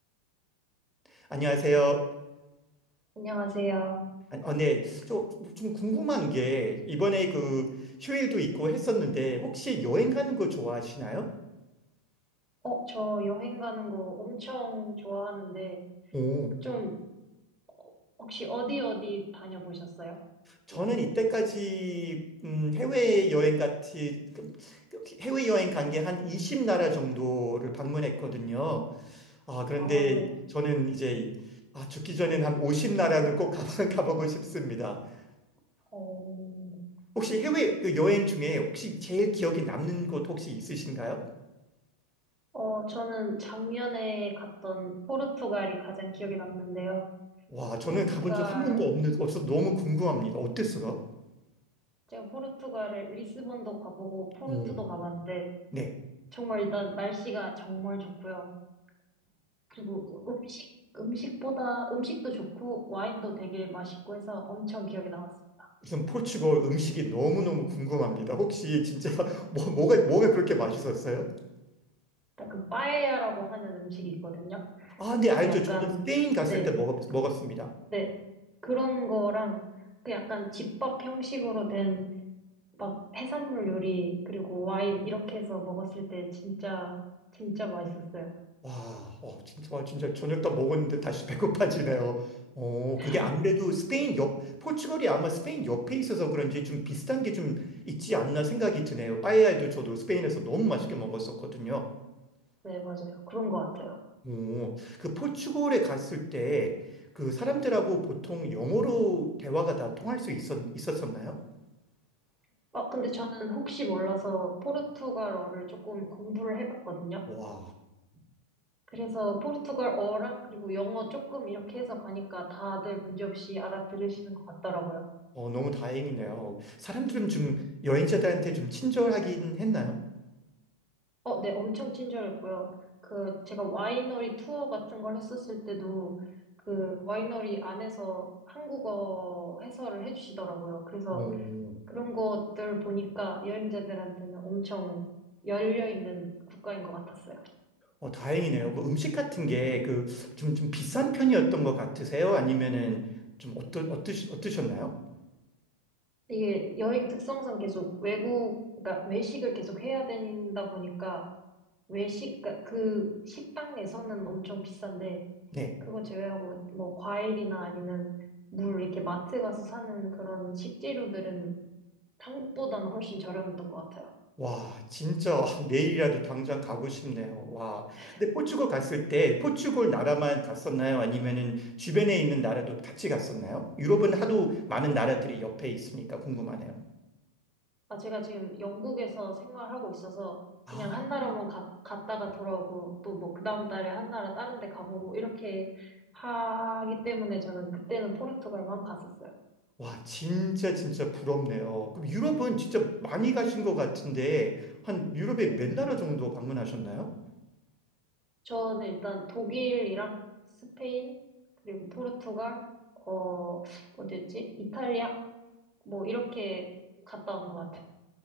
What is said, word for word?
안녕하세요. 안녕하세요. 아 어 네. 저 좀 궁금한 게 이번에 그 휴일도 있고 했었는데 혹시 여행 가는 거 좋아하시나요? 어, 저 여행 가는 거 엄청 좋아하는데, 오. 좀, 어, 혹시 어디 어디 다녀보셨어요? 저는 이때까지 음 해외여행 같이 그 해외여행 간 게 한 이십 나라 정도를 방문했거든요. 아 아, 그런데 네. 저는 이제 아 죽기 전에는 한 오십 나라는 꼭 가 가보고 싶습니다. 어, 혹시 해외 그 여행 중에 혹시 제일 기억에 남는 곳 혹시 있으신가요? 어, 저는 작년에 갔던 포르투갈이 가장 기억에 남는데요. 와, 저는 가본 적 한 번도 제가, 없는, 없어서 너무 궁금합니다. 어땠어요? 제가 포르투갈을 리스본도 가보고 포르투도 오, 가봤는데, 네. 정말 일단 날씨가 정말 좋고요. 그리고 음식, 음식보다, 음식도 좋고, 와인도 되게 맛있고 해서 엄청 기억에 남았습니다. 우선 포르투갈 음식이 너무너무 궁금합니다. 혹시 진짜 뭐, 뭐가, 뭐가 그렇게 맛있었어요? 약간 그 빠에야라고 하는 음식이 있거든요. 아, 네, 그게 알죠. 저는 약간 스페인 갔을 때 네, 먹었, 먹었습니다. 네 그런 거랑 그 약간 집밥 형식으로 된 막 해산물 요리 그리고 와인 이렇게 해서 먹었을 때 진짜 진짜 맛있었어요. 와, 어, 진짜, 와, 진짜 저녁 다 먹었는데 다시 배고파지네요. 어, 그게 아무래도 스페인 옆, 포르투갈이 아마 스페인 옆에 있어서 그런지 좀 비슷한 게 좀 있지 않나 생각이 드네요. 빠에야도 저도 스페인에서 너무 맛있게 먹었었거든요. 네, 맞아요. 그런 거 같아요. 오, 그 포르투갈에 갔을 때 그 사람들하고 보통 영어로 대화가 다 통할 수 있었, 있었었나요? 어, 근데 저는 혹시 몰라서 포르투갈어를 조금 공부를 해봤거든요. 와, 그래서 포르투갈어랑 그리고 영어 조금 이렇게 해서 가니까 다들 문제없이 알아들으시는 것 같더라고요. 어, 너무 다행이네요. 사람들은 좀 여행자들한테 좀 친절하긴 했나요? 어, 네, 엄청 친절했고요. 그, 제가 와이너리 투어 같은 걸 했었을 때도 그 와이너리 안에서 한국어 해설을 해주시더라고요. 그래서 오, 그런 것들 보니까 여행자들한테는 엄청 열려있는 국가인 것 같았어요. 어, 다행이네요. 그 음식 같은 게 그 좀, 좀 비싼 편이었던 것 같으세요? 아니면은 좀 어떠, 어떠, 어떠셨나요? 이게 여행 특성상 계속 외국, 그러니까 외식을 계속 해야 된다 보니까 외식, 그러니까 그 식당 내서는 엄청 비싼데 네. 그거 제외하고 뭐 과일이나 아니면 물 이렇게 마트 가서 사는 그런 식재료들은 한국보다는 훨씬 저렴했던 것 같아요. 와, 진짜 내일이라도 당장 가고 싶네요. 와. 근데 포르투갈 갔을 때 포르투갈 나라만 갔었나요? 아니면은 주변에 있는 나라도 같이 갔었나요? 유럽은 하도 많은 나라들이 옆에 있으니까 궁금하네요. 아, 제가 지금 영국에서 생활하고 있어서 그냥 한 아, 나라만 가, 갔다가 돌아오고 또 뭐 그 다음 달에 한 나라 다른 데 가보고 이렇게 하기 때문에 저는 그때는 포르투갈만 갔었어요. 와, 진짜 진짜 부럽네요. 그럼 유럽은 진짜 많이 가신 것 같은데 한 유럽에 몇 나라 정도 방문하셨나요? 저는 일단 독일이랑 스페인 그리고 포르투갈 어 어디였지? 이탈리아 뭐 이렇게 갔다 온 것 같아요.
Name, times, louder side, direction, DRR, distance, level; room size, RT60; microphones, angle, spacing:
voice 1, 1.3-2.0 4.3-7.7 8.0-11.3 16.1-16.5 20.7-30.3 30.5-31.3 31.7-35.0 37.1-41.2 47.5-51.0 54.5-54.8 55.7-55.9 65.8-71.3 75.0-77.7 88.6-92.3 92.6-94.3 94.6-101.9 104.2-106.7 107.1-111.4 117.3-117.6 125.3-130.0 141.1-141.8 148.0-153.0 153.4-154.9 165.5-165.7 174.4-186.8 190.7-191.3 199.8-207.1, right 1 dB, ahead, 3 dB, 1.3 m, -29 dB
voice 2, 3.2-4.0 12.6-15.8 16.6-16.9 18.3-20.1 20.7-21.0 29.8-30.3 35.9-36.8 42.5-47.1 47.9-48.8 52.1-55.5 56.3-58.5 59.7-60.6 60.9-65.3 72.4-75.0 75.4-75.9 76.5-76.7 77.9-78.1 78.6-79.6 80.0-82.1 82.8-87.0 87.4-88.3 93.0-93.3 102.6-104.0 112.7-117.2 118.9-125.0 131.3-132.7 133.0-136.1 136.7-141.2 141.9-145.0 145.4-146.3 146.6-147.4 156.3-158.5 158.8-161.3 161.9-165.2 165.8-168.1 168.5-171.5 172.2-174.1 177.9-178.2 187.9-190.4 190.7-199.3 205.5-205.6 208.5-210.2 210.8-211.1 211.6-212.6 213.1-215.1 215.9-216.6 217.1-217.8, right 1 dB, 20° right, 0 dB, 1.7 m, -34 dB
9.9 x 4.5 x 3.0 m, 0.99 s
figure-of-eight pair, 90°, 0 cm